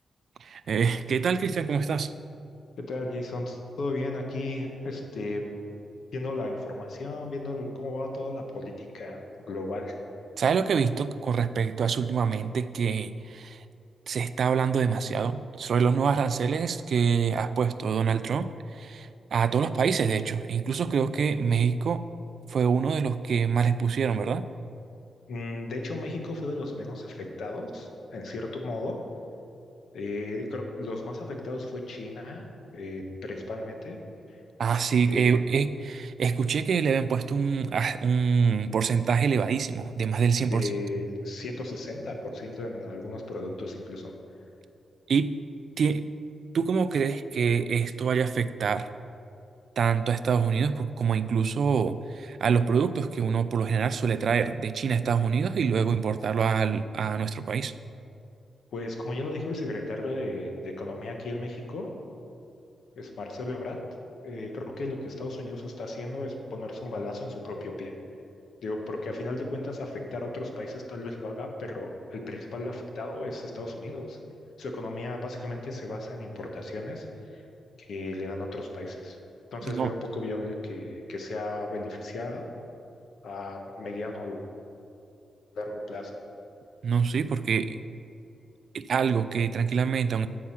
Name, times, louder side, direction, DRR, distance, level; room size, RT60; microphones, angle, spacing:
voice 1, 0.4-2.1 10.4-13.6 14.1-22.1 22.5-24.5 34.6-40.7 45.1-45.4 45.8-46.1 46.5-48.9 49.8-57.7 79.7-79.9 86.8-87.8 88.7-90.3, right 6 dB, 70° right, 13 dB, 0.3 m, -25 dB
voice 2, 2.8-5.5 6.1-10.0 19.4-19.6 25.3-29.0 29.9-32.5 32.7-34.0 34.3-34.4 35.0-35.3 40.4-44.1 58.7-61.9 63.0-63.8 64.2-67.9 68.6-74.2 74.6-77.4 77.8-79.2 79.5-82.5 83.2-84.4 85.5-86.2, left 2 dB, 75° left, 3 dB, 1.0 m, -35 dB
8.4 x 4.8 x 5.7 m, 2.6 s
cardioid pair, 65°, 0 cm